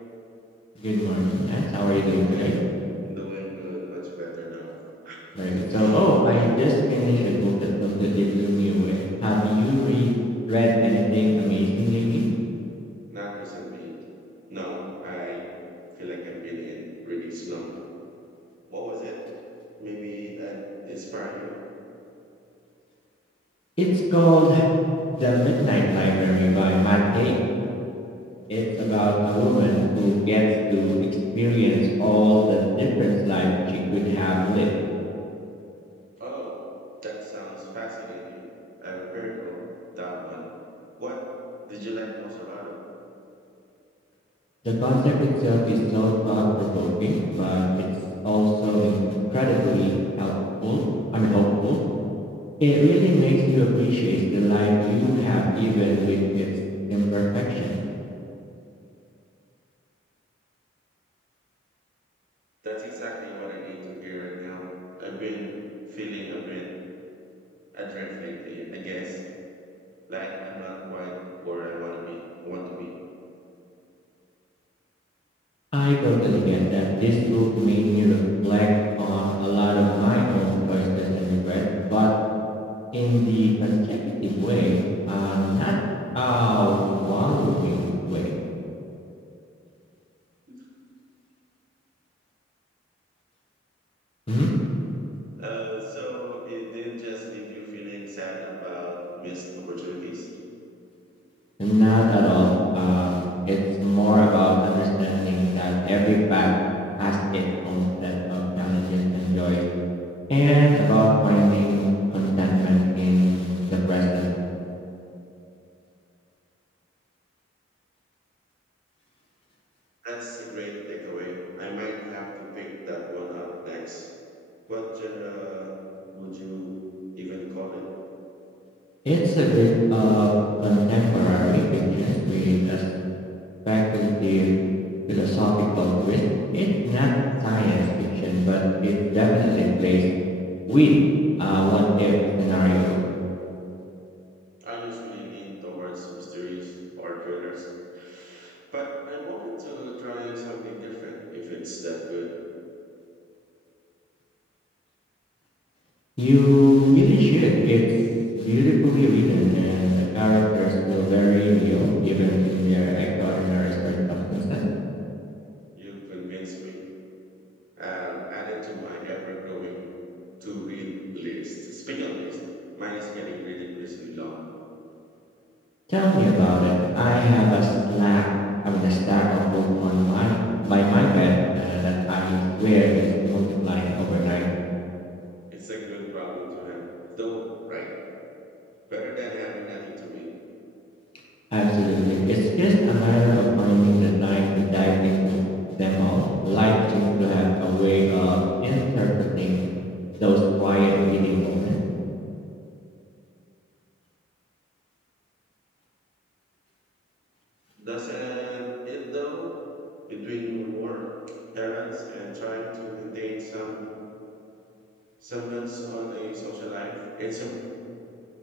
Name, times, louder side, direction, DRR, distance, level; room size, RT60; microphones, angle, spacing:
voice 1, 0.8-2.6 5.3-10.1 10.5-12.3 23.8-24.7 25.2-27.4 28.5-30.4 30.7-31.0 31.3-34.7 44.6-45.1 45.4-47.8 48.2-49.0 49.3-50.3 50.6-50.9 51.1-51.8 52.6-56.5 56.9-57.8 75.7-78.7 79.0-81.6 81.9-82.1 82.9-85.7 86.1-88.3 94.3-94.5 101.6-106.5 107.0-109.6 110.3-114.3 129.0-130.3 130.6-132.8 133.7-134.5 135.1-136.2 136.5-137.1 137.4-140.0 140.7-141.0 141.4-142.9 156.2-157.8 158.4-164.6 175.9-178.3 178.6-180.4 180.6-184.5 191.5-195.4 195.8-199.1 199.4-199.7 200.1-201.8, equal, 30° left, -3 dB, 1.1 m, -21 dB
voice 2, 2.2-2.7 3.0-4.7 5.0-6.1 8.7-8.9 13.1-14.0 14.5-15.5 15.9-17.7 18.7-19.4 19.8-21.6 36.2-36.6 37.0-38.5 38.8-39.6 40.0-40.5 41.0-42.8 57.7-57.9 62.6-64.6 65.0-66.7 67.7-69.2 70.1-71.1 71.4-72.9 90.5-90.6 95.4-100.3 120.0-124.1 124.7-125.7 126.1-126.8 127.2-127.9 144.6-147.7 147.9-152.3 165.8-166.8 167.8-169.8 170.4-172.4 172.7-174.4 185.5-186.8 187.2-187.9 188.9-190.3 207.8-209.6 210.1-211.0 211.5-213.8 215.2-217.5, equal, 45° right, -3 dB, 1.4 m, -35 dB
10.0 x 4.5 x 4.5 m, 2.7 s
head